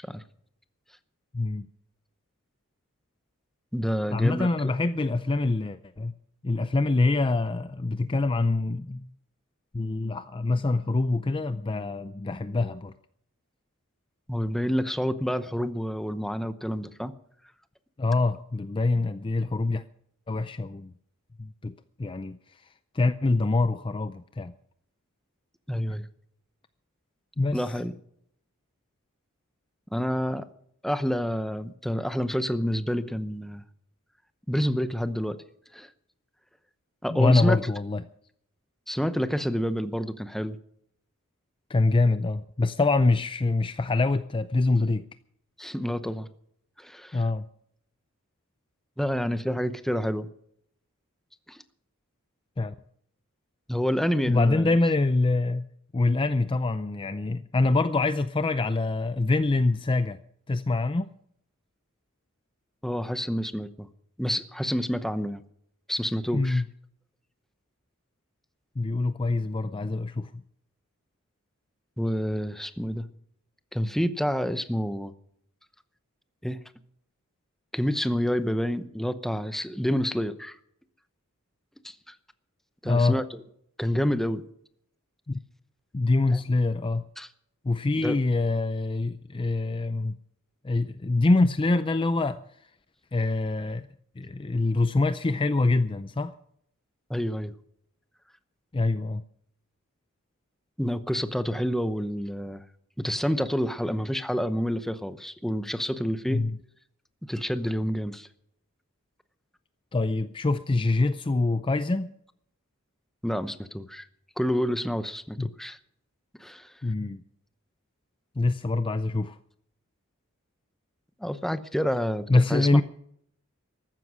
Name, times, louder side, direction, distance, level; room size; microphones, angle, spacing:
voice 1, 1.3-1.7 4.1-6.1 6.4-9.1 9.7-12.9 18.0-19.8 20.3-20.9 21.4-21.7 22.0-22.4 22.9-24.5 27.4-27.7 37.1-38.0 41.7-45.0 47.1-47.4 52.6-52.7 54.3-55.7 55.9-60.2 60.5-61.1 66.3-66.7 68.8-70.4 82.8-83.2 85.3-85.4 85.9-87.0 87.6-90.2 90.6-92.4 93.1-93.9 94.2-96.3 98.7-99.2 106.3-106.6 109.9-112.1 115.4-115.5 116.8-117.2 118.4-119.4 122.3-122.8, left 2 dB, 25° left, 0.5 m, -25 dB
voice 2, 3.7-4.7 14.3-17.1 25.7-26.1 27.5-27.9 29.9-30.5 30.8-33.6 34.5-35.4 35.7-35.9 37.0-37.6 38.9-40.6 45.6-46.3 46.8-47.2 49.0-50.3 51.5-51.6 53.7-54.7 62.8-63.9 64.2-65.4 65.9-66.6 72.0-73.0 73.7-75.1 76.4-76.6 77.7-80.6 81.8-82.1 82.8-83.2 83.8-84.4 87.2-87.3 88.0-88.2 97.1-97.5 100.8-102.6 103.0-106.4 107.2-108.3 113.2-114.0 114.4-115.8 116.4-116.7 121.2-122.7, equal, ahead, 0.8 m, -28 dB
14.5 x 12.5 x 6.3 m
head